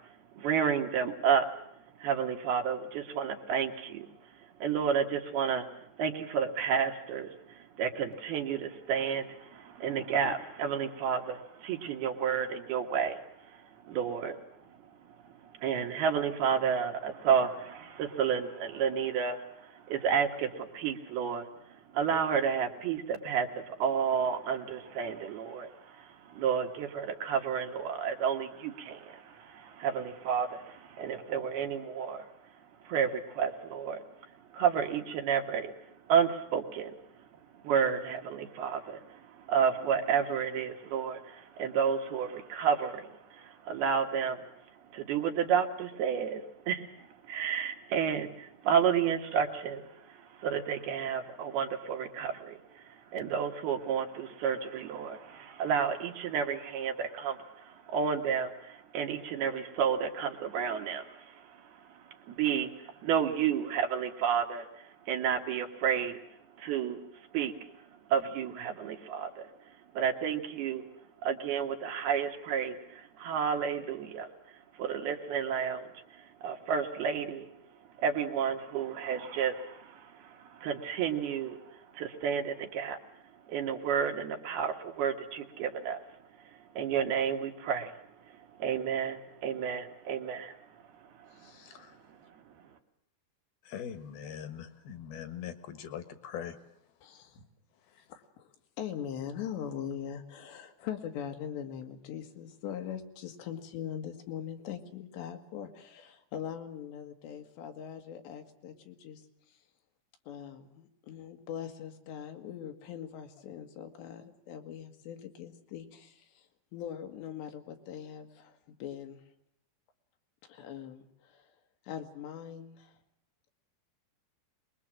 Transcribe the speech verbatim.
rearing them up, Heavenly Father. We just want to thank you. And, Lord, I just want to thank you for the pastors that continue to stand in the gap, Heavenly Father, teaching your word and your way, Lord. And, Heavenly Father, I saw Sister Lanita is asking for peace, Lord. Allow her to have peace that passeth all understanding, Lord. Lord, give her the covering, Lord, as only you can, Heavenly Father. And if there were any more prayer requests, Lord, cover each and every unspoken word, Heavenly Father, of whatever it is, Lord. And those who are recovering, allow them to do what the doctor says and follow the instructions so that they can have a wonderful recovery. And those who are going through surgery, Lord, allow each and every hand that comes on them and each and every soul that comes around them be, know you, Heavenly Father, and not be afraid to speak of you, Heavenly Father. But I thank you again with the highest praise, hallelujah, for the Listening Lounge, our First Lady, everyone who has just continued to stand in the gap in the word and the powerful word that you've given us. In your name we pray. Amen, amen, amen. Amen, amen. Nick, would you like to pray? Amen, hallelujah. Father God, in the name of Jesus, Lord, I just come to you on this morning. Thank you, God, for allowing another day. Father, I just ask that you just um, bless us, God. We repent of our sins, oh God, that we have sinned against thee, Lord, no matter what they have been, um, out of mind,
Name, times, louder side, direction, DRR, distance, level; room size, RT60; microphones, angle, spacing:
voice 1, 0.3-1.5 2.0-4.1 4.6-14.4 15.5-32.3 32.8-34.0 34.5-35.8 36.1-37.0 37.6-44.4 44.9-46.9 47.3-66.2 66.6-67.0 67.3-67.5 68.1-69.5 70.0-70.9 71.2-74.3 74.8-77.5 78.0-83.0 83.5-86.0 86.8-87.9 88.6-90.6 91.2-91.5, right 7 dB, 70° right, 4 dB, 3.4 m, -31 dB
voice 2, 91.4-92.0 93.6-96.6, left 9 dB, 70° left, 10 dB, 3.1 m, -42 dB
voice 3, 97.0-97.4 98.1-109.2 109.5-109.6 110.3-119.2 120.5-121.5 121.8-123.0, left 9 dB, 85° left, 5 dB, 4.0 m, -41 dB
24.5 x 21.5 x 7.5 m, 0.76 s
omnidirectional pair, 4.9 m